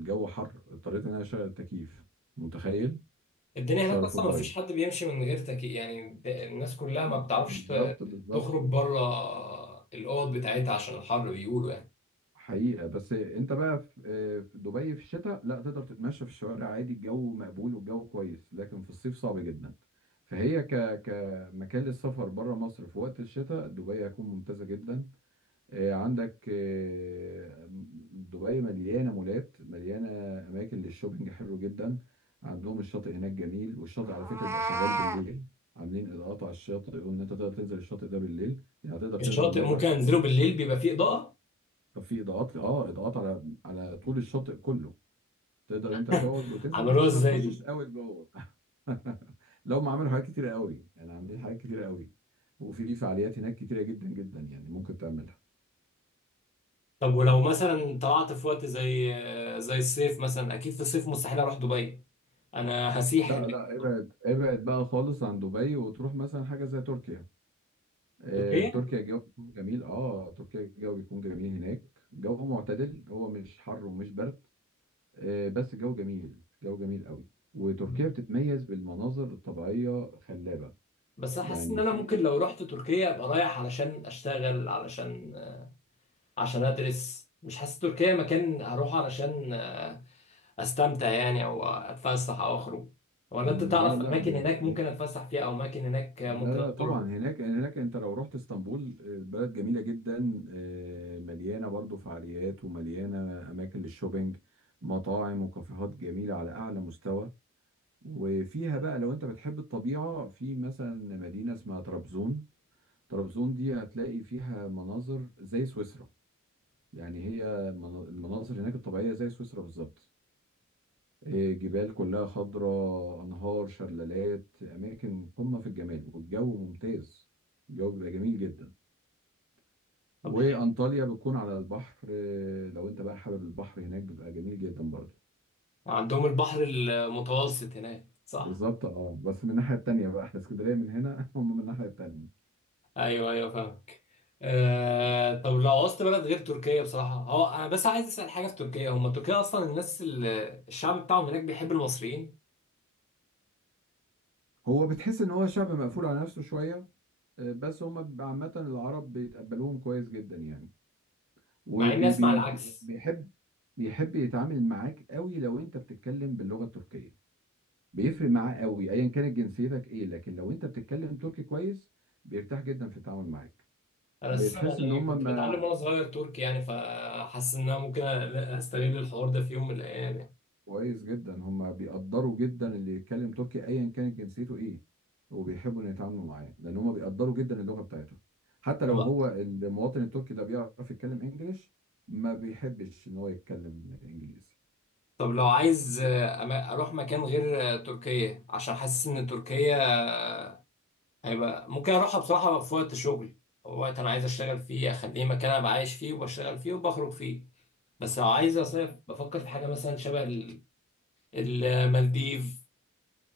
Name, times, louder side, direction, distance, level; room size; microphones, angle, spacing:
voice 1, 0.0-1.9 2.4-3.0 3.9-4.5 7.1-8.4 12.4-19.7 20.3-25.1 25.7-32.0 32.4-35.5 35.8-39.8 40.0-40.2 41.9-44.9 45.7-47.2 47.7-48.4 48.9-49.2 49.6-52.1 52.6-55.3 63.2-67.2 68.2-71.8 72.1-74.4 75.2-77.2 77.5-80.7 81.4-82.2 93.4-94.8 96.3-104.4 104.8-107.3 108.0-112.4 113.1-116.0 116.9-119.9 121.2-127.1 127.7-128.7 130.2-135.1 138.4-142.3 154.6-156.9 157.4-160.7 161.7-163.3 163.8-167.1 167.9-171.8 172.2-173.5 174.3-175.7 180.7-184.8 185.3-188.1 188.6-191.6 192.1-194.4, right 1 dB, 70° right, 1.1 m, -33 dB
voice 2, 3.6-7.9 8.3-11.8 39.2-41.3 46.1-46.3 46.7-47.6 57.0-62.0 62.5-63.4 68.4-68.8 77.9-78.0 81.2-85.7 86.4-90.0 90.6-92.9 93.3-97.0 130.2-130.3 135.9-138.0 138.3-138.5 143.0-144.0 144.4-152.3 161.8-162.6 174.2-180.3 188.9-189.1 195.2-200.6 201.2-203.3 203.6-207.4 208.0-210.6 211.3-212.7, left 3 dB, 30° left, 0.8 m, -29 dB
Meow, 34.1-35.2, right 3 dB, 10° right, 0.3 m, -31 dB
3.5 x 2.6 x 2.3 m
head